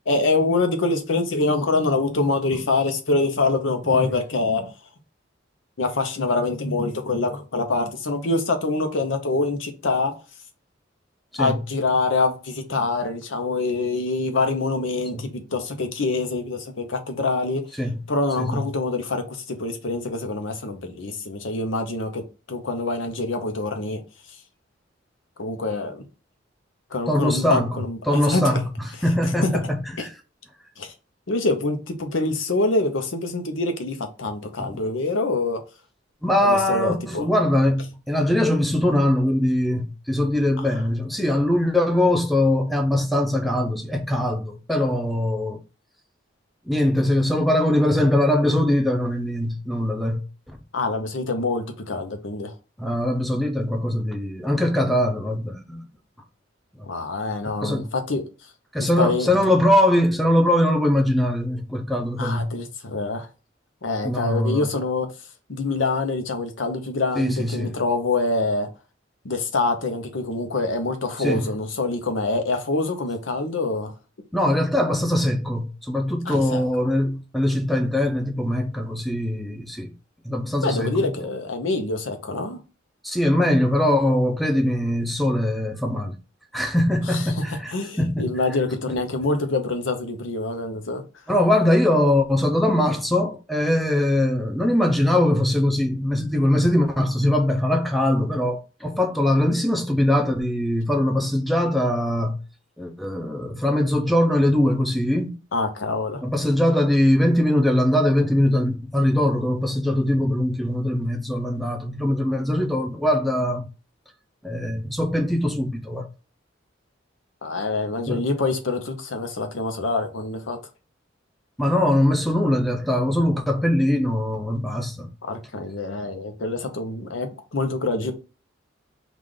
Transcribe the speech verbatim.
È, è una di quelle esperienze che io ancora non ho avuto modo di fare, spero di farlo prima o poi perché mi affascina veramente molto quella, quella parte. Sono più stato uno che è andato o in città Sì, a girare, a visitare, diciamo, i, i vari monumenti, piuttosto che chiese, piuttosto che cattedrali, sì, però non ho sì, ancora sì. avuto modo di fare questo tipo di esperienze che secondo me sono bellissime. Cioè, io immagino che tu quando vai in Algeria poi torni comunque con, un, con Torno un- con stanco, un- torno stanco. Esatto. Invece, appunto, tipo per il sole, perché ho sempre sentito dire che lì fa tanto caldo, è vero? O, o mi sto Ma tipo... guarda, in Algeria ci ho vissuto un anno, quindi ti so dire bene. Ah, Diciamo. Sì, a luglio-agosto è abbastanza caldo, sì, è caldo, però niente, se, se lo paragoni per esempio all'Arabia Saudita non è niente, nulla, dai. ah, la mia salita è molto più calda, quindi... L'Arabia Saudita è qualcosa di... Anche il Qatar, vabbè. Ma, eh, no, Qualcosa infatti che mi se, no- se non lo spaventa. provi, se non lo provi non lo puoi immaginare, quel caldo che fa Ah, lì. addirittura... Eh, cavolo, io No, sono di Milano, e, diciamo, il caldo più sì, grande sì, che mi sì, trovo è d'estate, che anche qui comunque è molto afoso, sì. non so lì com'è, è afoso come caldo? No, in realtà è abbastanza secco, Ah, è soprattutto secco. nel- nelle città interne, tipo Mecca, così, sì, è abbastanza Beh, devo dire secco. che è meglio secco, no? Sì, è meglio, però credimi, il sole fa male. Immagino che torni anche molto più abbronzato di prima, quando so. No, guarda, io sono andato a marzo e non immaginavo che fosse così. Il mese, dico, il mese di marzo, sì, vabbè, farà caldo, però ho fatto la grandissima stupidata di fare una passeggiata eh, fra mezzogiorno e le due, così. Ah, Una cavolo. passeggiata di venti minuti all'andata e venti minuti al, al ritorno, dove ho passeggiato tipo per un chilometro e mezzo all'andata, un chilometro e mezzo al ritorno. Guarda, eh, mi sono pentito subito, guarda. Eh, immagino lì poi spero tutti si è messo la crema solare quando l'hai fatto. Ma no, non ho messo nulla in realtà, avevo solo un cappellino e basta. Porca miseria, quello è stato un- è molto coraggioso.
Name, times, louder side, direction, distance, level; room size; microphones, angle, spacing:
voice 1, 0.1-4.7 5.8-10.2 11.4-17.7 18.1-24.0 25.4-26.1 26.9-28.6 29.4-29.5 30.0-30.1 30.8-30.9 31.3-35.6 36.4-37.3 40.7-40.8 50.7-52.5 56.9-58.2 58.8-59.3 62.2-63.3 63.8-65.1 65.5-68.7 69.2-73.9 76.3-76.6 80.6-82.6 87.1-87.2 87.7-91.0 105.5-106.2 117.4-120.6 125.3-128.1, left 3 dB, 85° left, 0.8 m, -25 dB
voice 2, 27.1-28.7 29.0-30.1 34.6-34.8 36.2-45.6 46.7-50.2 52.8-55.8 56.8-56.9 57.6-57.9 58.7-62.5 64.0-64.7 67.2-67.8 71.2-71.5 74.3-79.9 80.2-81.0 83.0-86.2 86.5-88.3 91.3-102.4 102.8-105.4 106.2-113.6 114.4-116.1 118.1-118.3 121.6-125.1, left 1 dB, ahead, 0.6 m, -22 dB
5.0 x 2.5 x 3.7 m
head